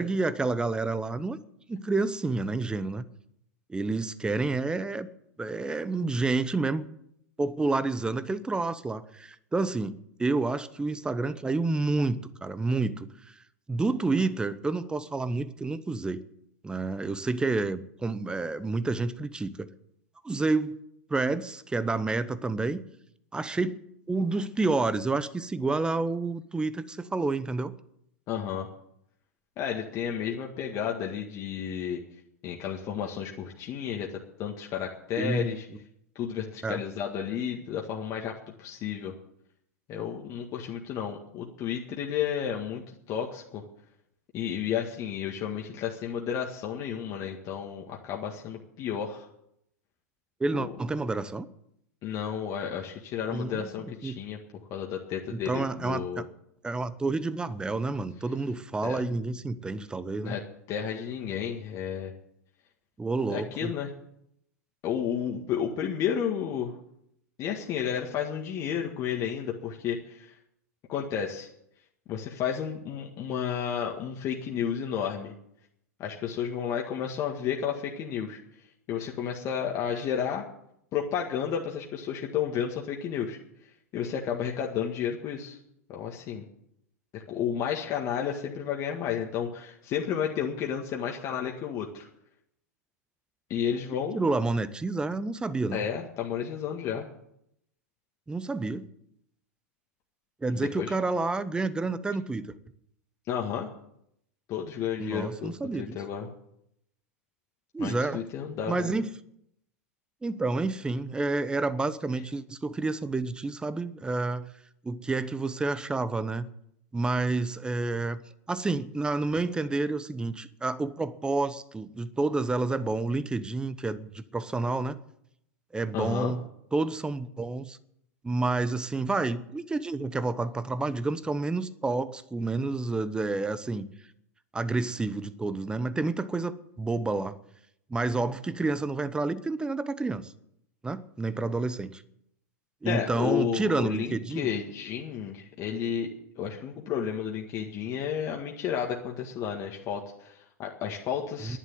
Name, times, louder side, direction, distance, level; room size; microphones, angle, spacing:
voice 1, 0.0-1.4 1.7-3.0 3.7-5.1 5.4-6.9 7.4-13.3 13.7-16.2 16.6-19.7 20.2-20.7 21.1-22.8 23.3-23.8 24.1-27.8 35.2-35.5 36.6-36.8 50.4-51.5 53.3-53.6 54.0-54.2 55.3-56.2 56.6-60.4 63.0-63.7 94.1-95.8 98.3-98.9 100.4-102.5 105.0-106.0 107.7-108.2 108.7-109.1 110.2-114.5 114.8-116.5 116.9-118.2 118.5-125.0 125.7-126.4 126.7-127.8 128.2-133.9 134.5-137.4 137.9-140.3 140.8-142.0 142.8-144.5 151.4-151.6, right 3 dB, 10° right, 0.9 m, -29 dB
voice 2, 28.3-28.7 29.6-32.0 32.4-35.7 36.2-39.1 39.9-43.6 44.3-49.3 50.6-50.7 52.0-54.4 54.7-56.3 58.8-59.0 60.2-60.4 60.7-62.1 63.3-63.9 64.8-66.7 67.4-70.3 70.9-71.5 72.1-75.3 76.0-78.4 78.9-80.5 80.9-83.4 83.9-85.6 85.9-86.4 87.1-92.1 93.5-94.2 95.7-97.1 100.5-100.9 103.3-103.7 104.5-106.3 107.8-108.9 125.9-126.3 142.9-151.6, left 8 dB, 35° left, 1.8 m, -32 dB
11.0 x 10.5 x 9.3 m
figure-of-eight pair, 95°, 9 cm